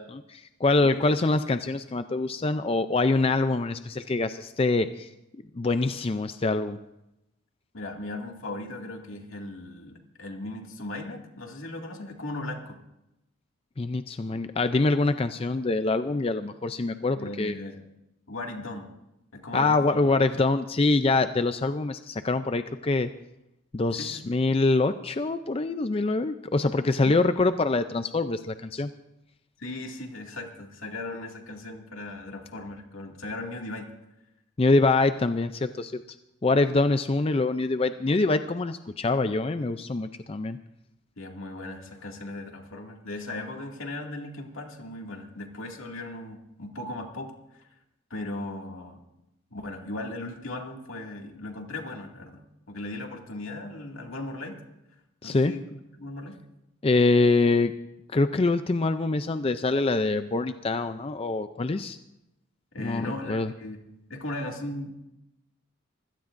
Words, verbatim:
¿no? ¿Cuál, cuáles son las canciones que más te gustan? O, o hay un álbum en especial que digas, este, buenísimo este álbum. Mira, mi álbum favorito creo que es el, el Minutes to Midnight. No sé si lo conoces, es como uno blanco. Minutes to Mind- Ah, dime alguna canción del álbum y a lo mejor sí me acuerdo porque... Eh, What It Done. Es como el Ah, What, What I've Done. Sí, ya, de los álbumes que sacaron por ahí, creo que Sí, sí, sí. dos mil ocho, por ahí, dos mil nueve. O sea, porque salió, recuerdo, para la de Transformers, la canción. Sí, sí, exacto. Sacaron esas canciones para Transformers. Con, sacaron New Divide. New Divide también, cierto, cierto. What I've Done es uno y luego New Divide. New Divide, ¿cómo la escuchaba yo? eh? Me gustó mucho también. Y es muy buena esas canciones de Transformers. De esa época en general de Linkin Park son muy buenas. Después se volvieron un, un poco más pop, pero bueno, igual el último álbum fue, lo encontré bueno, la verdad. Porque le di la oportunidad al, al One More Light. No sé si Sí. conoces One More Light. Eh, creo que el último álbum es donde sale la de Burn It Down, ¿no? ¿O cuál es? Eh, No no, la recuerdo. que es como una canción.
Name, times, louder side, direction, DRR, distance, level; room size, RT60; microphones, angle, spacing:
voice 1, 0.0-5.1 5.6-6.8 13.8-17.6 19.5-23.1 23.7-28.9 34.6-36.0 36.4-40.6 55.2-55.5 56.8-57.7 58.1-62.0 62.8-63.0 63.3-63.5, left 3 dB, 30° left, 10 dB, 0.4 m, -25 dB
voice 2, 0.8-1.2 7.7-12.8 17.1-17.8 18.3-18.9 19.3-20.0 24.0-24.2 27.0-27.1 29.6-33.9 41.2-47.7 48.1-49.0 49.5-54.6 55.2-55.6 56.0-56.4 62.7-63.8 64.1-65.1, left 2 dB, 85° left, 1 dB, 2.3 m, -37 dB
25.0 x 16.5 x 2.6 m, 0.90 s
head